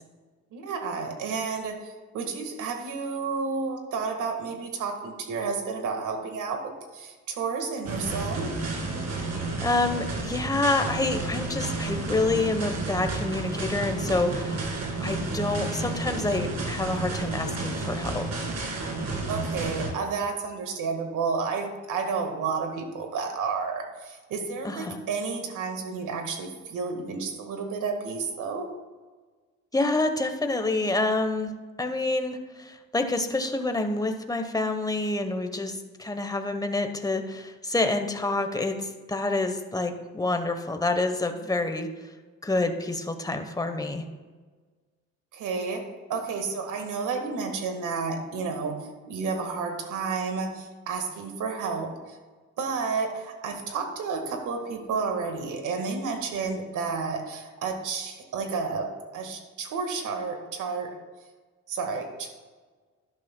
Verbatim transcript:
Yeah, and would you have you thought about maybe talking to your husband about helping out with chores and your son? Um, yeah, I I'm just I really am a bad communicator, and so I don't sometimes I have a hard time asking for help. Okay, uh, that's understandable. I I know a lot of people that are. Is there like Uh-huh. any times when you actually feel even just a little bit at peace though? Yeah, definitely. Um, I mean, like especially when I'm with my family and we just kind of have a minute to sit and talk, it's that is like wonderful. That is a very good peaceful time for me. Okay. Okay, so I know that you mentioned that, you know, you have a hard time asking for help, but I've talked to a couple of people already, and they mentioned that a ch like a a sh chore chart chart sorry,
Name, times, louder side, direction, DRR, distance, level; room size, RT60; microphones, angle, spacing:
voice 1, 0.5-8.5 19.3-28.7 45.3-45.8 46.1-52.2 52.6-58.9 59.1-60.9 61.7-62.3, right 5 dB, 85° right, 4 dB, 1.7 m, -31 dB
sound 1, 7.9-19.9, right 3 dB, 60° right, 2.2 m, -31 dB
voice 2, 9.6-14.7 15.0-18.3 24.6-25.0 29.7-31.5 31.8-41.9 42.4-44.0, left 2 dB, 10° left, 7 dB, 1.0 m, -27 dB
11.5 x 11.0 x 2.2 m, 1.4 s
cardioid pair, 90°, 30 cm